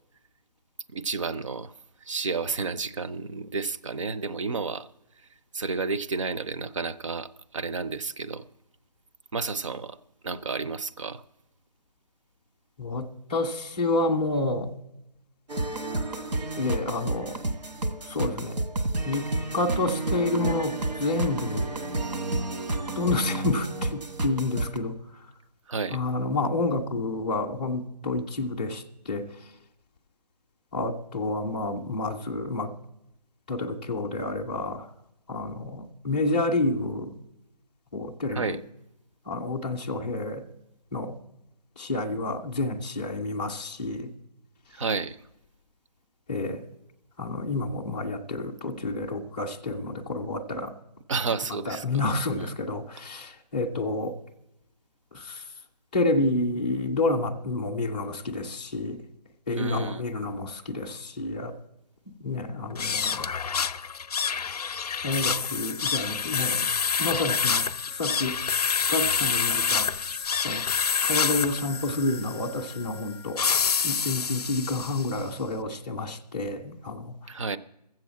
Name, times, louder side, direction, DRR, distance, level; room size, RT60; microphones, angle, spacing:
voice 1, 0.9-1.7 2.0-4.9 5.5-8.4 9.3-10.0 10.2-11.2 25.7-26.0 38.3-38.6 44.7-45.2 51.1-51.8 52.4-52.5 59.5-60.0 77.3-77.6, right 4 dB, 50° right, 12 dB, 0.6 m, -31 dB
voice 2, 12.8-14.7 16.6-17.4 18.1-18.6 19.0-21.7 22.9-25.0 25.9-29.3 30.7-32.7 33.5-34.9 35.3-37.1 37.9-38.6 39.3-40.5 40.9-41.1 41.8-44.1 46.3-46.6 47.2-50.7 51.7-54.1 55.1-55.4 55.9-59.0 59.5-61.5 62.1-63.3 65.0-66.6 67.0-67.6 67.9-68.4 68.9-70.7 71.0-73.4 73.8-77.2, left 2 dB, 15° left, -3 dB, 0.4 m, -29 dB
sound 1, 15.5-24.8, right 2 dB, 70° right, 1.4 m, -30 dB
sound 2, 62.7-75.2, left 6 dB, 65° left, 0.5 m, -27 dB
14.5 x 7.6 x 7.3 m, 0.85 s
figure-of-eight pair, 160°, 21 cm